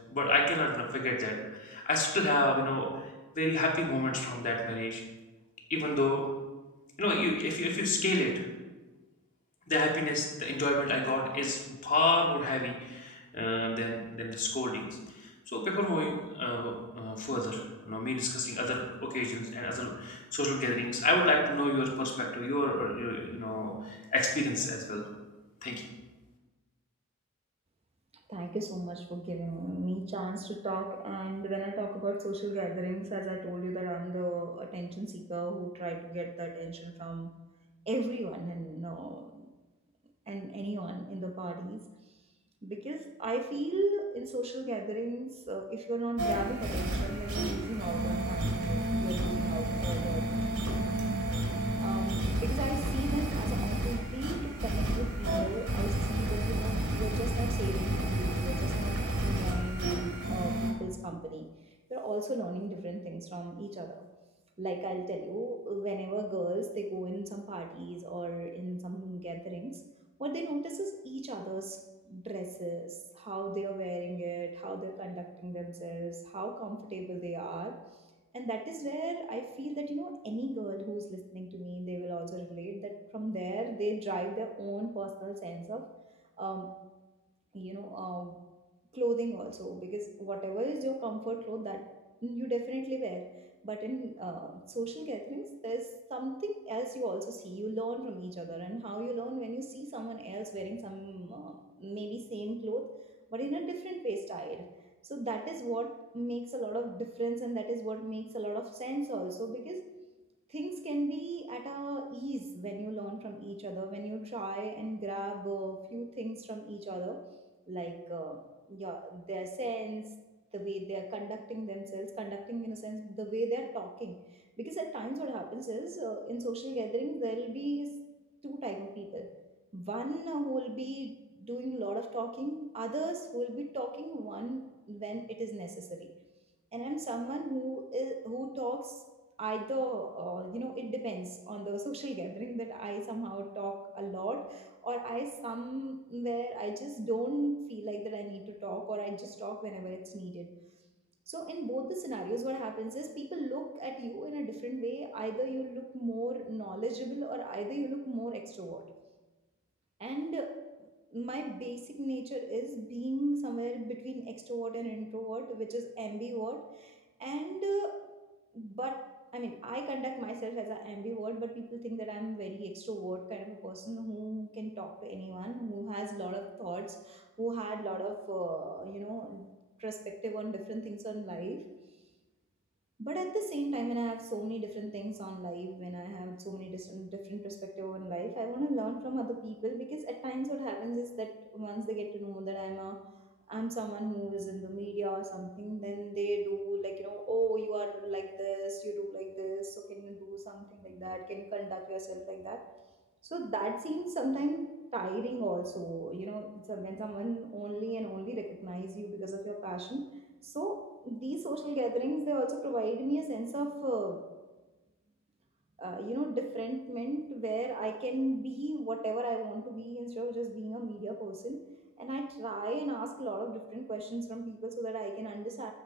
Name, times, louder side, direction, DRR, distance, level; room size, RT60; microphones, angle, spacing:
voice 1, 0.1-2.9 3.3-5.0 5.7-6.2 7.0-8.5 9.7-14.9 15.5-25.0 25.6-25.8, left 1 dB, 35° left, 0 dB, 2.7 m, -30 dB
voice 2, 28.3-37.3 37.9-39.5 40.3-41.8 42.6-50.7 51.8-61.5 61.9-64.1 64.6-69.8 70.2-71.8 72.1-77.8 78.3-85.8 86.4-86.7 87.5-88.3 88.9-91.8 92.2-93.3 93.6-102.9 103.3-104.7 105.0-109.8 110.5-117.2 117.7-118.4 118.7-120.1 120.5-124.2 124.6-127.9 128.4-129.3 129.7-136.1 136.7-139.0 139.4-150.5 151.3-158.8 160.0-160.5 160.8-166.9 167.2-168.0 168.5-169.0 169.3-179.5 179.8-181.6 183.0-193.0 193.5-202.6 203.2-210.1 210.4-214.2 215.8-221.6 222.0-225.7, right 2 dB, 25° right, 4 dB, 0.8 m, -36 dB
sound 1, 46.2-60.7, right 1 dB, 85° right, 2.7 m, -31 dB
14.0 x 13.0 x 4.4 m, 1.2 s
head